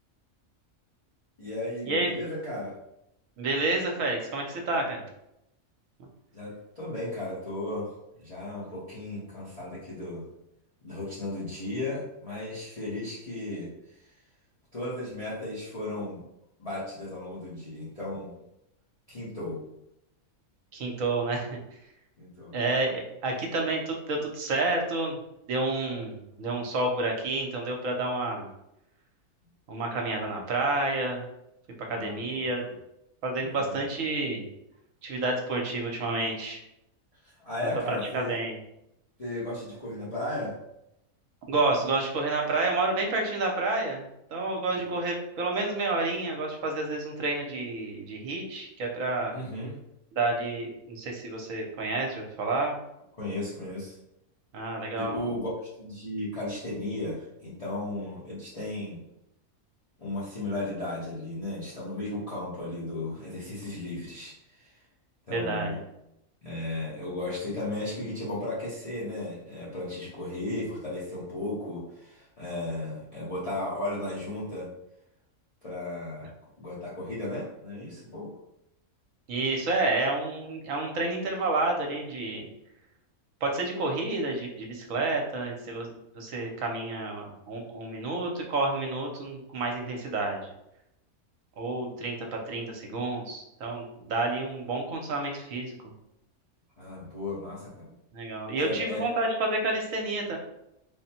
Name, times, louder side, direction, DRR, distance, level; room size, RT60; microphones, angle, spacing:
voice 1, 1.4-2.8 6.3-10.3 10.8-14.1 14.7-16.2 16.6-18.3 19.1-19.6 22.2-22.6 31.9-32.7 33.4-33.8 37.2-38.4 39.2-40.5 44.7-45.0 49.3-49.8 53.2-54.0 55.0-55.5 55.8-59.0 60.0-64.7 65.3-65.8 66.4-74.7 75.6-76.3 76.6-78.3 96.8-97.9 98.6-99.0, left 2 dB, 30° left, -9 dB, 0.8 m, -35 dB
voice 2, 3.4-5.0 20.7-21.5 22.5-25.2 25.5-28.5 29.7-31.2 31.9-32.6 33.2-34.4 35.0-36.6 37.6-38.6 41.5-49.4 50.1-52.8 54.5-55.1 65.3-65.8 79.3-82.5 83.4-90.4 91.6-95.7 98.1-100.4, right 2 dB, 70° right, 1 dB, 1.1 m, -29 dB
3.5 x 2.1 x 4.2 m, 0.83 s
omnidirectional pair, 1.5 m